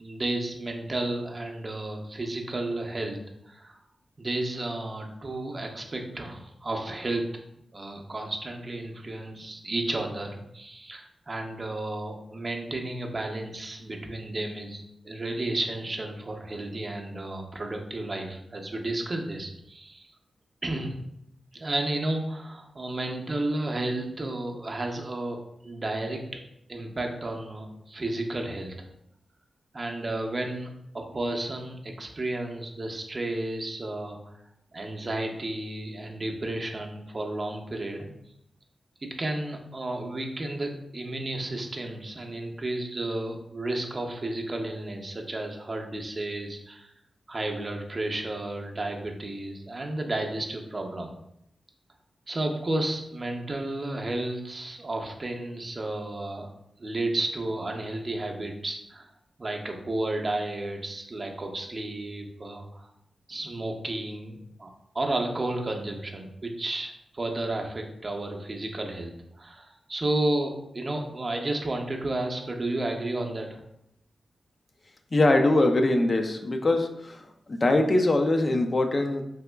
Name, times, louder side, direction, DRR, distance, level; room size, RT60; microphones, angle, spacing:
voice 1, 0.0-3.2 3.5-3.8 4.2-7.2 7.7-20.1 20.6-20.9 21.5-26.2 26.7-28.9 29.7-30.7 30.9-34.3 34.7-38.1 39.0-46.9 47.3-51.1 52.3-56.5 56.8-59.1 59.4-62.9 63.3-69.1 69.4-73.6, right 2 dB, 40° right, 2 dB, 0.5 m, -32 dB
voice 2, 75.1-76.9 77.5-79.2, left 2 dB, 45° left, 4 dB, 0.4 m, -22 dB
3.4 x 2.9 x 2.2 m, 0.78 s
cardioid pair, 55°, 0 cm